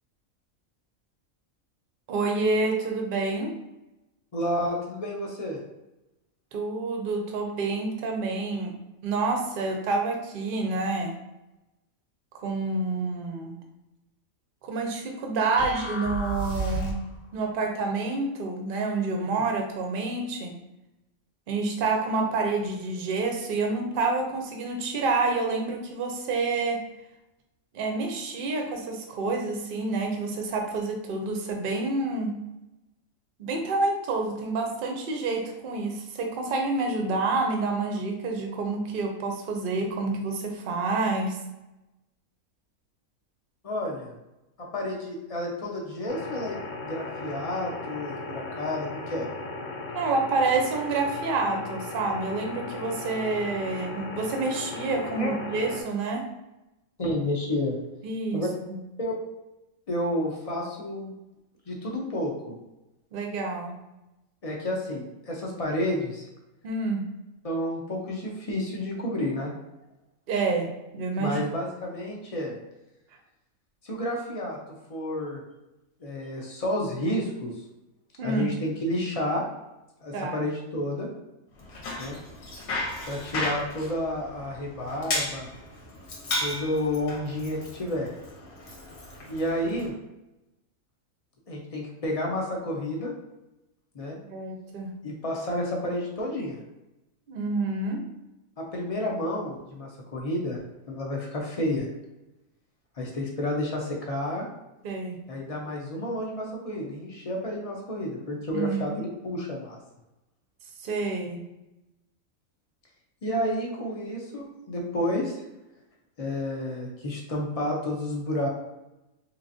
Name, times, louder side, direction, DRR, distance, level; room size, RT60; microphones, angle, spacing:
voice 1, 2.1-3.5 6.5-8.7 9.0-11.1 12.4-13.6 14.6-17.0 17.3-20.5 21.5-26.8 27.7-32.3 33.4-41.4 49.9-56.3 58.0-58.4 58.7-58.8 63.1-63.7 66.6-67.0 70.3-71.4 78.2-78.5 80.1-80.4 94.2-94.9 97.3-98.0 104.8-105.2 108.5-109.0 110.8-111.4, right 3 dB, 55° right, 3 dB, 0.6 m, -28 dB
voice 2, 4.3-5.6 19.2-19.4 43.6-44.1 44.6-49.3 55.1-55.3 57.0-57.8 58.3-58.5 59.0-59.1 59.9-61.1 61.7-62.6 64.4-66.3 67.4-69.5 71.2-72.5 73.8-74.6 74.9-75.4 76.0-77.5 78.2-79.4 80.0-81.1 82.0-82.2 83.1-85.5 86.4-88.1 89.3-89.9 91.5-93.1 93.9-94.1 95.0-96.6 98.6-100.6 100.9-101.9 103.0-104.4 105.3-109.8 113.2-115.4 116.2-118.5, left 1 dB, 45° left, -1 dB, 0.4 m, -30 dB
sound 1, 15.6-17.2, right 2 dB, 10° left, 1.1 m, -31 dB
sound 2, 46.1-55.8, left 3 dB, 65° left, 0.9 m, -37 dB
Bicycle, 81.6-89.9, left 1 dB, 90° left, 1.3 m, -35 dB
3.8 x 2.9 x 2.6 m, 0.97 s
omnidirectional pair, 1.4 m